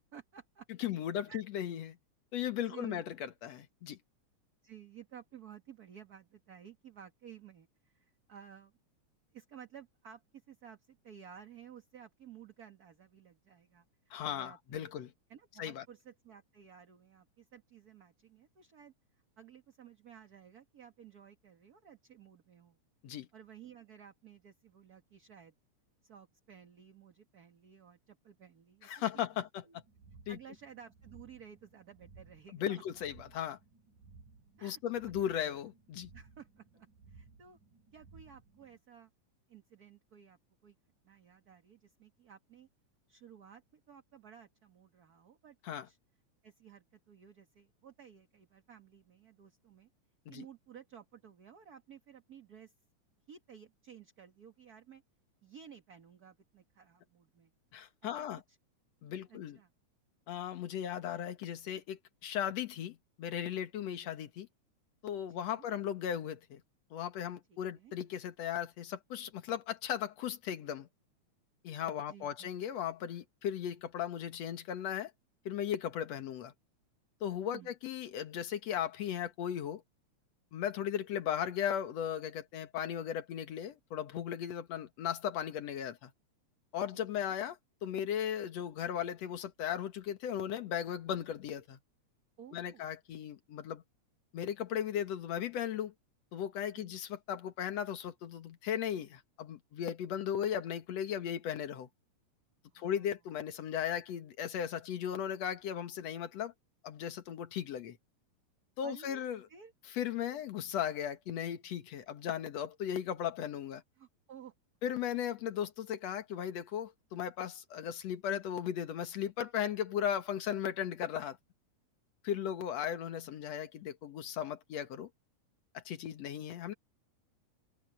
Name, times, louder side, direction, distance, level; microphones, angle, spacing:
voice 1, 0.1-0.9 1.3-1.4 2.7-3.0 4.6-8.7 9.3-13.9 14.3-14.9 15.3-18.9 19.4-22.8 23.3-25.5 26.0-29.1 29.3-29.8 30.3-33.0 34.6-34.8 36.1-37.6 37.9-39.1 39.5-40.8 41.0-42.7 43.1-46.0 46.4-49.9 50.3-52.7 53.3-55.0 55.4-57.5 58.0-58.1 58.5-58.6 59.2-59.7 63.7-64.1 65.3-65.6 67.5-67.9 72.1-72.6 77.5-77.7 87.1-87.4 92.4-92.9 96.7-96.9 102.7-103.1 108.8-109.2 109.5-109.7 114.0-114.5 122.4-122.5 122.8-123.0, right 8 dB, 40° right, 1.7 m, -55 dB
voice 2, 0.8-2.0 2.3-4.0 14.1-15.1 15.6-15.8 23.0-23.3 28.8-29.8 30.3-30.4 32.5-33.6 34.6-36.1 45.7-45.9 50.3-50.4 57.7-58.4 59.0-59.6 60.3-64.5 65.0-66.6 66.9-70.9 71.6-75.1 75.5-76.5 77.2-79.8 80.5-86.1 86.7-91.8 92.5-93.8 94.3-95.9 96.3-101.9 102.8-106.5 106.8-108.0 108.8-109.4 109.9-113.8 114.8-121.4 122.2-125.1 125.7-126.7, left 9 dB, 65° left, 2.5 m, -37 dB
sound 1, 29.7-38.8, right 4 dB, 85° right, 6.7 m, -59 dB
omnidirectional pair, 3.4 m